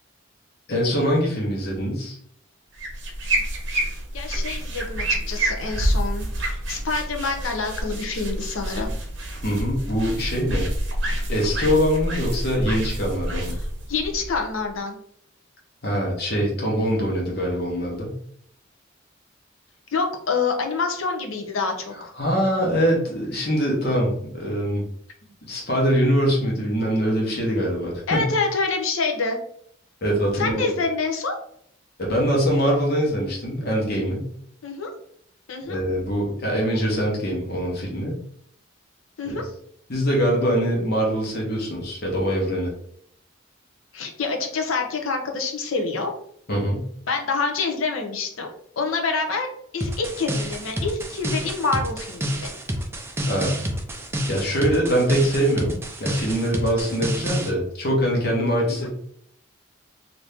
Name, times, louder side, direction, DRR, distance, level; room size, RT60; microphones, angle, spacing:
voice 1, 0.7-2.2 9.4-10.7 11.3-13.6 15.8-18.2 22.2-24.8 25.4-28.3 30.0-30.8 32.0-34.3 35.6-38.2 39.2-39.4 39.9-42.7 46.5-46.9 53.3-53.5 54.3-58.9, equal, 50° left, -3 dB, 1.0 m, -23 dB
sound 1, 2.7-14.7, right 1 dB, 60° right, 0.8 m, -28 dB
voice 2, 4.1-8.9 13.9-15.0 19.9-22.1 28.1-29.4 30.3-31.4 34.6-34.9 35.5-35.8 39.2-39.4 43.9-46.1 47.1-48.5 48.8-52.5 56.8-57.1 58.7-58.9, left 4 dB, 80° left, 4 dB, 0.7 m, -27 dB
sound 2, 49.8-57.5, equal, 10° right, 0.3 m, -29 dB
2.7 x 2.6 x 3.4 m, 0.66 s
head